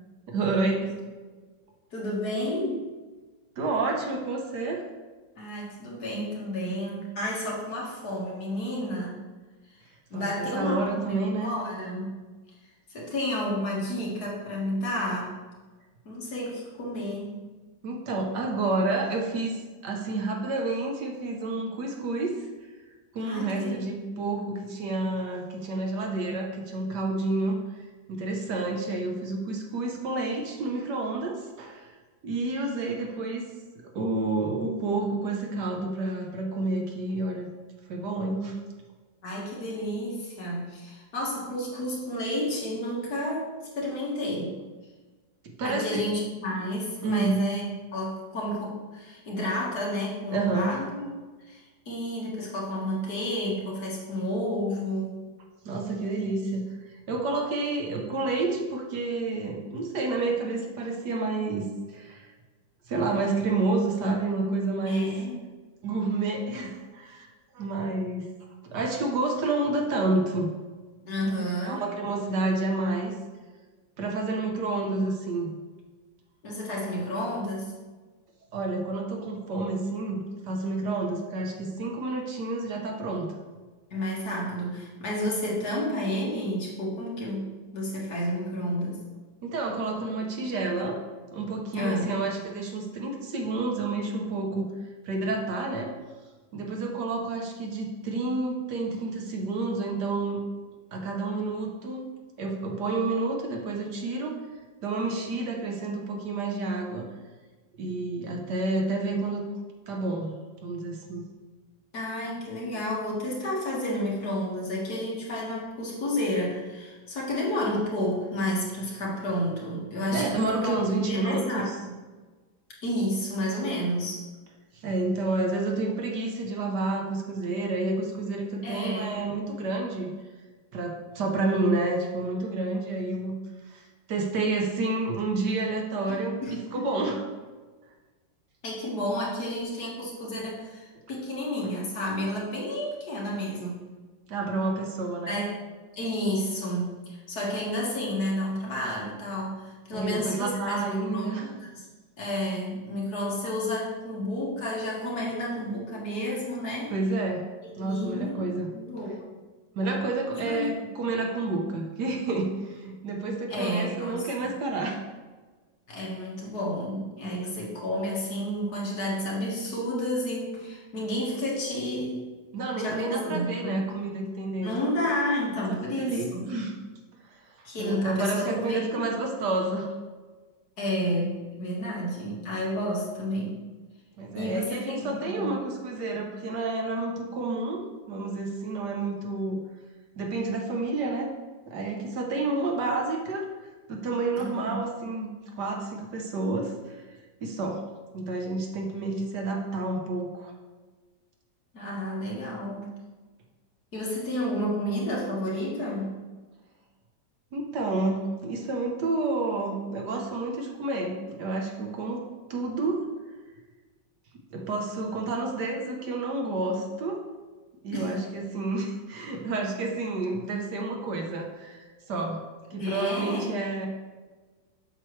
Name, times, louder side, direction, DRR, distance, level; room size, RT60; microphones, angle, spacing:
voice 1, 0.3-0.9 3.6-4.8 10.1-11.5 17.8-22.4 23.1-31.8 32.2-33.4 33.7-37.5 37.9-38.6 45.6-46.0 47.0-47.4 50.3-50.7 55.6-56.7 57.1-61.7 61.9-62.3 62.9-65.2 65.8-67.3 67.5-68.3 68.6-70.5 71.6-73.1 74.0-75.5 78.5-83.3 89.4-91.0 91.3-94.7 95.0-95.9 96.5-100.4 100.9-102.1 102.4-104.4 104.8-107.1 107.8-109.4 109.9-110.3 110.6-111.3 120.1-121.7 124.7-130.1 130.7-133.3 133.7-137.2 144.3-145.4 149.9-151.5 156.9-157.5 157.8-158.7 159.7-165.0 172.5-174.8 175.7-176.7 177.2-177.4 177.8-179.9 184.2-187.8 188.1-189.6 190.2-191.3 191.7-193.4 193.9-197.0 197.4-197.8 198.1-200.5 207.5-212.2 212.5-213.0 214.5-217.2 217.8-222.4 222.7-223.9, right 3 dB, 65° right, 1 dB, 1.5 m, -29 dB
voice 2, 1.9-2.8 5.4-9.2 10.1-11.2 11.4-12.2 12.9-15.4 16.1-17.3 23.2-23.8 39.2-43.5 43.8-44.6 45.6-47.7 47.9-51.1 51.4-55.2 64.9-65.4 71.0-71.8 76.4-77.7 83.9-89.0 91.7-92.1 111.9-120.8 121.0-121.7 122.8-124.3 128.6-129.3 136.1-136.9 138.6-143.8 145.2-145.6 145.9-151.8 152.2-156.9 157.8-159.2 160.3-160.7 163.5-164.5 165.9-172.2 172.8-173.8 174.6-176.5 177.6-179.3 180.8-183.7 184.4-185.6 194.4-194.8 201.7-202.9 203.9-206.2 217.9-218.1 222.7-223.5, equal, 55° left, -4 dB, 2.1 m, -31 dB
7.6 x 6.3 x 3.2 m, 1.3 s
omnidirectional pair, 2.0 m